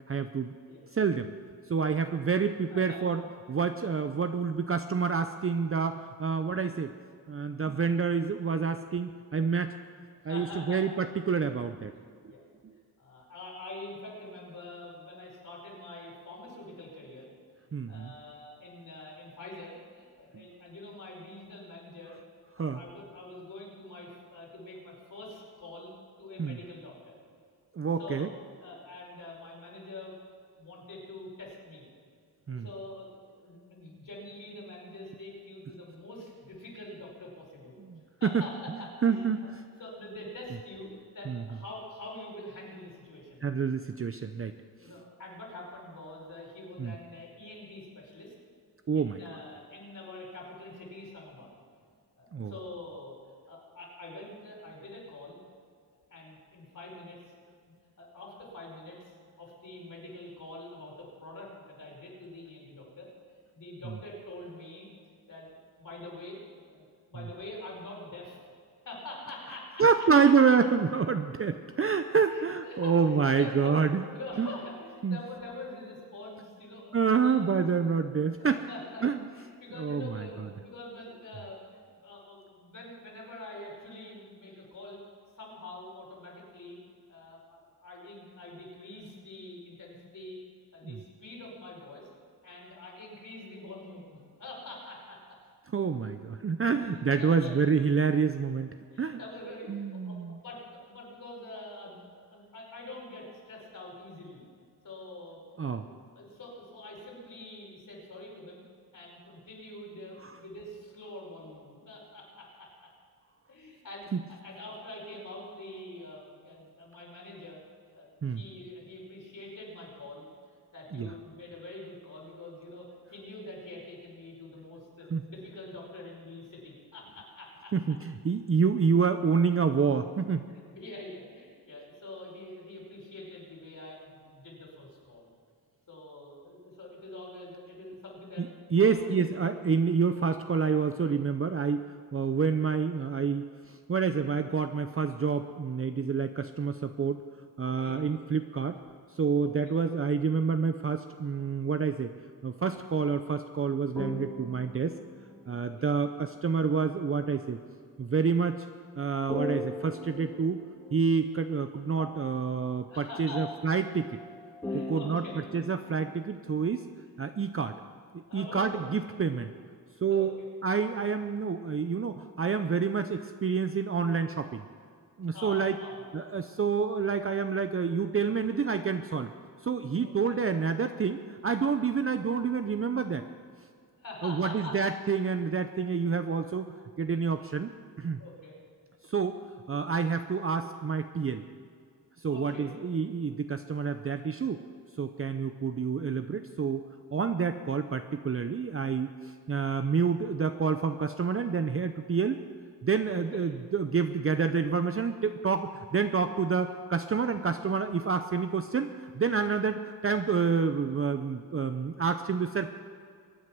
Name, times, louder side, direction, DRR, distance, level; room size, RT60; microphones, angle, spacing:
voice 1, 0.1-0.5 0.9-1.3 1.7-3.2 3.5-6.9 7.3-9.7 10.2-11.9 17.7-18.1 20.3-20.4 22.6-22.8 26.4-26.6 27.7-28.3 32.5-32.7 37.8-38.4 39.0-39.6 41.3-41.4 43.4-44.6 46.8-46.9 48.9-49.2 52.3-52.5 69.8-74.0 74.4-74.5 75.0-75.2 76.9-78.6 79.0-79.2 79.8-80.2 90.8-91.0 95.7-99.2 99.7-100.4 105.6-105.9 110.2-110.3 114.1-114.2 118.2-118.4 120.9-121.1 125.1-125.2 127.7-130.5 138.4-141.8 142.1-147.2 147.6-148.8 149.1-152.1 152.4-155.0 155.5-157.6 158.0-158.6 159.0-160.6 160.9-164.2 164.7-165.2 165.5-166.9 167.2-167.7 168.1-169.5 170.0-170.4 170.6-174.7 175.2-175.8 176.1-179.3 179.6-183.2 184.2-187.7 188.0-188.2 189.0-189.4 189.7-191.5 192.2-194.6 195.0-196.9 197.1-202.4 202.8-212.8, right 6 dB, 35° right, 8 dB, 0.6 m, -28 dB
voice 2, 2.7-3.0 10.2-10.8 12.3-12.4 13.0-17.3 17.9-22.2 22.7-25.9 26.2-27.2 28.0-30.1 30.6-31.9 32.5-37.8 38.2-39.3 39.8-40.9 41.1-43.5 44.7-48.3 48.9-51.6 52.2-53.2 53.5-55.4 56.1-57.2 57.7-63.1 63.5-64.9 65.3-65.5 65.8-66.4 66.7-66.8 67.1-68.4 68.9-69.8 72.3-73.8 74.1-77.4 78.4-79.1 79.3-85.0 85.3-86.8 87.1-90.4 90.7-92.0 92.4-95.2 96.7-97.5 98.9-104.4 104.8-105.4 105.7-108.6 108.9-112.9 113.5-117.6 117.9-120.3 120.7-127.7 130.4-135.3 135.9-138.4 138.7-139.4 147.6-148.0 149.6-149.7 155.6-155.9 162.9-163.4 164.6-165.4 168.3-168.8 170.1-170.5 175.3-176.3 180.0-180.3 184.0-184.7 188.2-188.6 192.3-192.8 203.1-203.4, left 2 dB, 55° left, -3 dB, 5.4 m, -45 dB
Sad piano music, 154.0-156.2 159.3-161.6 162.0-166.2, left 1 dB, 10° left, 1.9 m, -40 dB
23.0 x 9.5 x 6.0 m, 2.1 s
wide cardioid pair, 115°, 39 cm